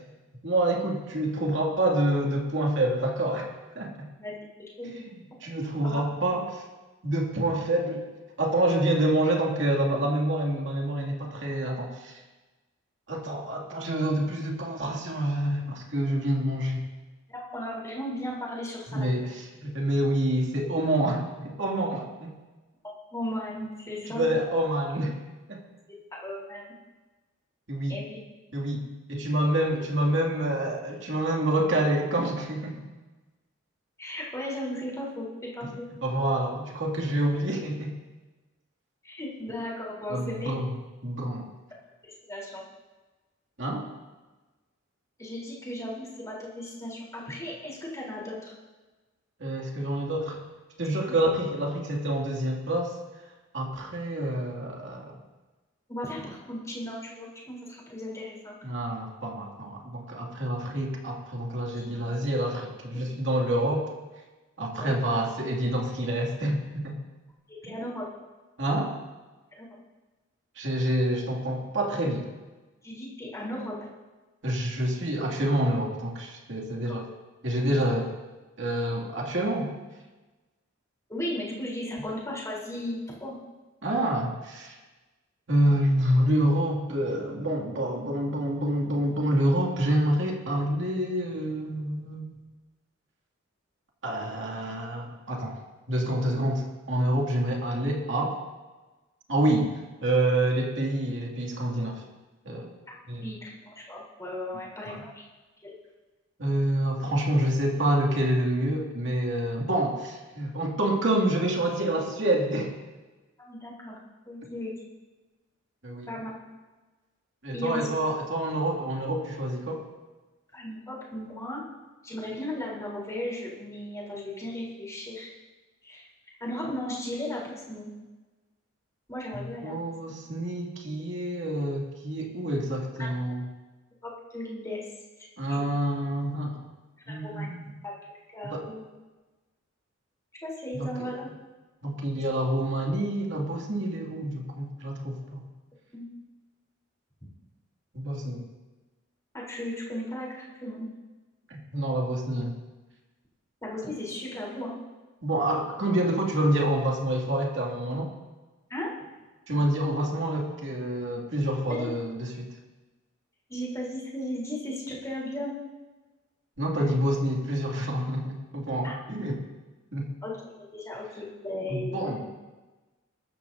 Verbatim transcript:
Moi, écoute, tu ne trouveras pas de, de point faible, d'accord? Vas-y, c'est trop mignon. Tu ne trouveras pas de point faible. Attends, je viens de manger, donc euh, la, la mémoire, ma mémoire elle n'est pas très. Attends, attends, attends, j'ai besoin de plus de concentration euh, parce que je viens de manger. Là, on a vraiment bien parlé sur ça. Mais, mais oui, c'est Oman. Oman. Oman, c'est Je ça. vais Oman. C'est ça, Oman. Oui, Et puis, oui. Et tu m'as même, tu m'as même, euh, tu m'as même recalé. Comme... ouais, j'avoue, c'est pas faux, c'est pas faux. Voilà, tu crois que je vais oublier? D'accord, bon, c'est bien. Bon, bon. Destination. Hein? J'ai dit que j'avoue, c'est ma top destination. Après, est-ce que t'en as d'autres? Euh, Est-ce que j'en ai d'autres? Je te jure que l'Afrique, l'Afrique c'était en deuxième place. Après, euh, On va faire par continent, tu vois, je pense que ça sera plus intéressant. ah, pas maintenant. Donc après l'Afrique, après donc là j'ai dit l'Asie et l'Afrique. Je suis dans l'Europe. Après, bah c'est évident ce qu'il reste. Et t'es en Europe. Hein? En Europe. J'ai, j'ai- je t'entends pas très bien. J'ai dit t'es en Europe. Je suis actuellement en Europe, donc c'est c'est déjà. Et j'ai déjà. euh, actuellement. Oui, mais du coup, je dis ça compte pas, choisis trois. Ah! Euh, L'Europe, euh, bon, bon, bon, bon, bon, bon, bon, l'Europe, j'aimerais aller. euh, euh, Attends, deux secondes, deux secondes. En Europe, j'aimerais aller à. Ah oui, euh, les pays, les pays scandinaves. Euh, Oui, très bon choix. Ouais, ouais, ouais, par voilà. exemple. Euh, franchement, je sais pas lequel est le mieux, mais euh, bon, en tant qu'homme, je vais choisir la Suède. Ah oui, d'accord. Ok, ok. Euh, oui. Pas mal. Et Et toi, et ensuite, toi, et toi, en Europe, en Europe, tu choisis quoi? en Europe, moi, j'aimerais bien la Norvège, mais attends, je vais bien réfléchir. En Europe, non, je dirais la Bosnie. Moi, j'aimerais bien aller à Bosnie, qui est, euh, qui est où exactement? l'Europe de l'Est, tu vois, Ah, la Roumanie, hmm, la da- Bulgarie. Tu vois, ces donc, endroits-là. donc il y a la Roumanie, la Bosnie, elle est où du coup? Je la trouve pas. Bosnie. Ah, tu, tu connais pas la carte du monde. Non, la Bosnie. La Bosnie, c'est super beau, hein. Bon, ah, combien de fois tu vas me dire embrassement? Il faut arrêter à un moment, non? Hein? Tu m'as dit embrassement là, que- plusieurs fois de, de suite. J'ai pas dit ça, j'ai dit c'est super bien. Non, t'as dit Bosnie plusieurs fois. Bon. Ok, mais déjà, ok. Ben, Bon.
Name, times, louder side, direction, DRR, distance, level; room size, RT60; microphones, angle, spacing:
voice 1, 0.4-3.5 3.7-4.1 4.8-5.1 5.4-6.6 7.0-8.1 8.4-12.2 13.1-16.8 18.9-22.3 24.1-25.1 25.5-25.6 27.7-28.0 28.5-28.8 29.1-32.9 35.6-35.7 36.0-37.9 40.1-40.7 41.0-41.5 43.6-43.8 49.4-50.4 50.8-53.0 53.5-55.2 58.6-63.9 64.6-67.0 68.6-68.9 70.6-72.2 74.4-77.1 77.4-78.1 78.6-79.7 83.8-84.8 85.5-92.4 94.0-95.6 95.9-98.4 99.3-99.7 100.0-102.0 102.4-102.7 103.1-103.3 104.9-105.0 106.4-112.7 115.8-116.1 117.4-119.9 129.3-133.5 135.4-136.6 137.1-137.7 138.4-138.6 140.7-141.1 141.8-145.4 147.9-148.4 151.5-152.5 155.2-158.1 159.5-162.5 166.6-169.4 169.9-170.1 171.7-172.2, right 1 dB, 65° right, -1 dB, 2.6 m, -27 dB
voice 2, 17.3-19.4 22.8-24.2 26.2-26.7 27.9-28.2 34.0-35.3 35.5-35.9 39.0-40.5 42.0-42.6 45.2-48.5 55.9-58.6 61.8-62.0 64.8-65.0 67.5-68.1 69.5-69.7 72.8-73.8 81.1-83.4 103.2-105.2 105.6-105.7 113.4-113.9 114.3-114.7 116.1-116.3 117.5-117.9 120.5-121.6 122.0-125.3 125.8-126.0 126.4-127.9 129.1-129.8 133.0-133.1 134.0-134.9 135.5-135.6 137.1-137.5 137.8-138.9 140.4-141.3 145.9-146.1 149.3-150.9 153.6-154.7 158.7-158.9 161.7-161.9 163.5-165.5 168.8-168.9 170.2-170.3 170.6-172.1, left 1 dB, 15° left, -5 dB, 3.9 m, -36 dB
21.5 x 13.5 x 2.8 m, 1.2 s
head